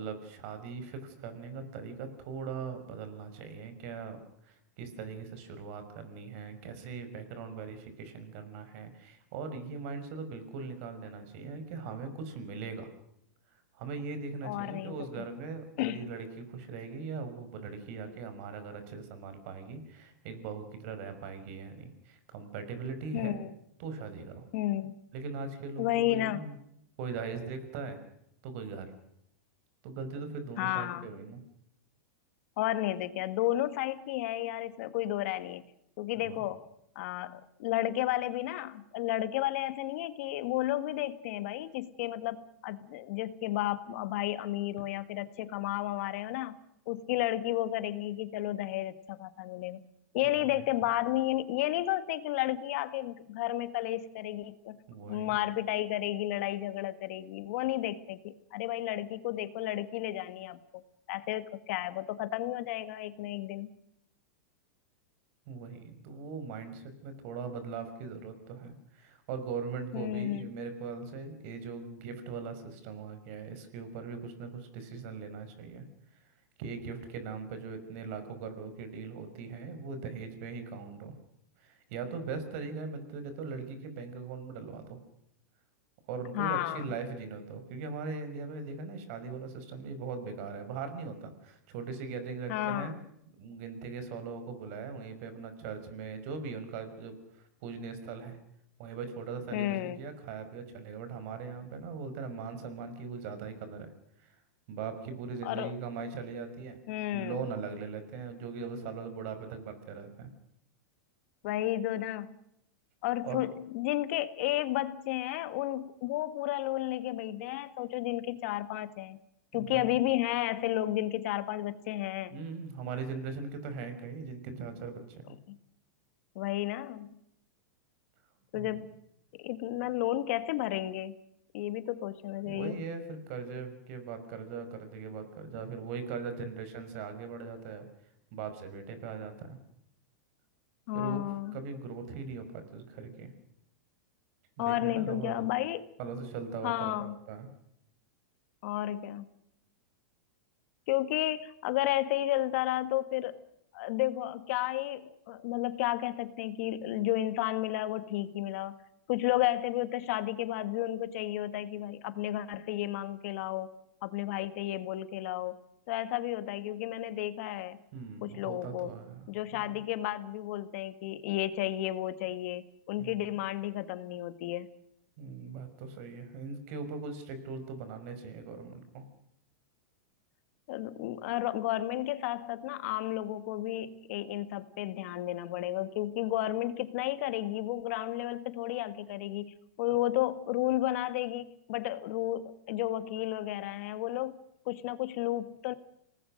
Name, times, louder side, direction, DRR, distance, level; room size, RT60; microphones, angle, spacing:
voice 1, 0.0-12.9 13.7-23.4 23.8-24.5 25.1-26.6 27.0-28.0 28.4-28.9 29.8-31.4 36.2-36.4 50.2-50.6 54.9-55.3 65.5-75.8 76.6-81.1 81.6-85.0 86.1-92.9 93.4-98.4 98.8-103.9 104.2-104.4 104.7-106.8 107.1-110.3 113.2-113.5 119.5-120.0 122.3-125.4 128.5-128.8 132.5-137.9 138.3-139.6 140.9-141.2 141.5-143.3 144.6-145.5 146.0-147.5 167.9-169.8 173.0-173.3 175.2-179.1, right 5 dB, 55° right, 9 dB, 5.6 m, -40 dB
voice 2, 14.4-15.2 15.8-16.1 23.1-23.5 24.5-24.9 25.8-26.4 30.6-31.1 32.6-35.6 36.0-36.6 37.0-46.6 46.9-49.9 50.1-54.8 55.1-60.6 61.1-63.7 69.9-70.5 86.3-86.8 92.5-92.9 99.5-100.0 105.4-105.7 106.9-107.4 111.4-112.3 113.0-119.2 119.5-122.4 125.5-125.6 126.4-127.1 128.5-128.9 129.4-131.1 131.5-132.8 140.9-141.6 144.6-145.9 146.6-147.2 148.6-149.3 150.9-153.4 153.7-158.7 159.1-163.7 164.0-165.6 165.9-167.8 168.2-168.9 169.3-174.7 180.7-194.4 194.7-195.7, left 15 dB, 60° left, 13 dB, 1.7 m, -32 dB
27.0 x 19.5 x 6.5 m, 0.77 s
supercardioid pair, 135°, 9 cm